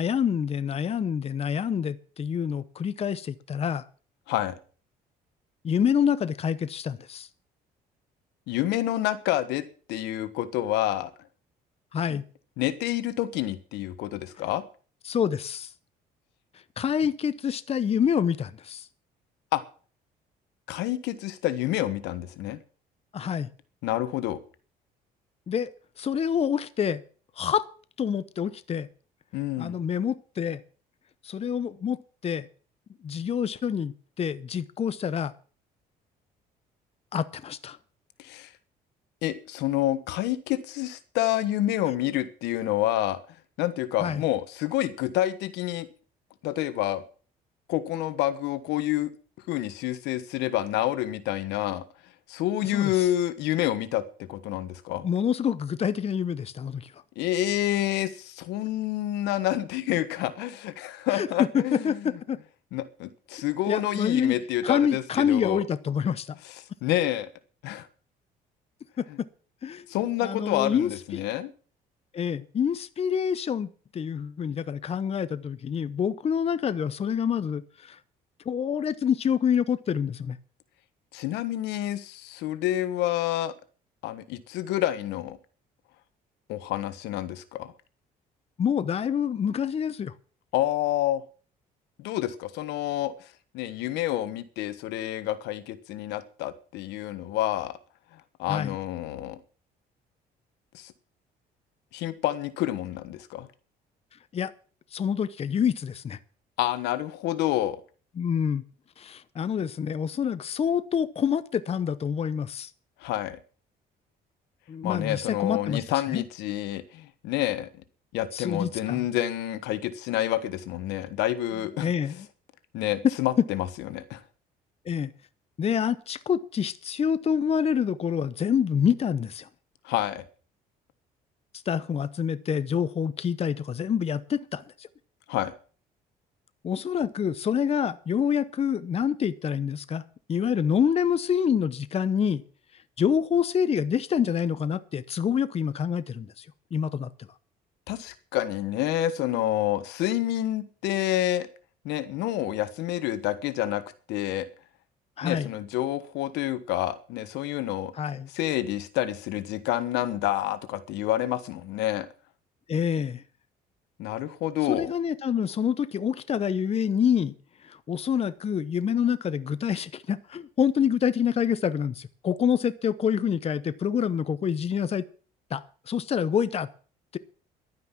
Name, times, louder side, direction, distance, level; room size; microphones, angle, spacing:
voice 1, 0.0-3.9 5.6-7.3 11.9-12.2 15.1-15.7 16.8-18.9 23.1-23.5 25.5-25.7 26.0-27.0 27.4-27.7 28.0-28.9 29.6-30.6 31.2-32.0 32.2-32.5 33.0-35.3 37.1-37.8 44.0-44.2 52.6-53.1 55.0-56.9 61.1-61.3 61.5-62.4 63.7-64.3 64.6-66.4 69.0-69.3 69.6-69.8 70.2-71.3 72.1-78.0 78.5-80.4 88.6-90.1 98.5-98.8 104.3-104.5 104.9-106.2 108.2-108.6 109.0-112.7 114.7-115.8 116.1-116.2 118.3-119.1 121.8-122.3 124.9-125.1 125.6-129.5 131.7-134.9 136.6-140.0 140.3-142.4 143.0-146.5 146.7-147.1 155.2-155.5 157.9-158.3 162.7-163.2 164.7-167.3 167.6-175.1 175.5-176.7 177.1-177.2, left 8 dB, 35° left, 0.8 m, -27 dB
voice 2, 8.5-11.1 12.1-12.2 12.6-14.6 19.5-19.6 20.7-22.6 23.8-24.4 29.3-29.7 38.2-38.5 39.2-43.2 43.6-45.9 46.4-47.0 47.7-49.1 49.5-51.8 52.3-55.1 57.2-62.1 62.7-65.6 66.8-67.3 67.6-67.9 69.9-71.5 81.1-83.5 84.0-85.4 86.5-87.7 90.5-91.2 92.0-93.3 93.5-97.7 98.4-99.4 100.7-100.9 101.9-103.5 106.6-107.8 113.0-113.4 114.8-117.7 118.1-121.9 122.7-124.2 129.8-130.2 135.3-135.5 147.9-151.5 151.8-153.8 154.1-154.5 155.2-157.9 158.3-162.1 164.0-164.9, left 13 dB, 90° left, 1.4 m, -28 dB
12.0 x 9.6 x 7.4 m
cardioid pair, 110°, 17 cm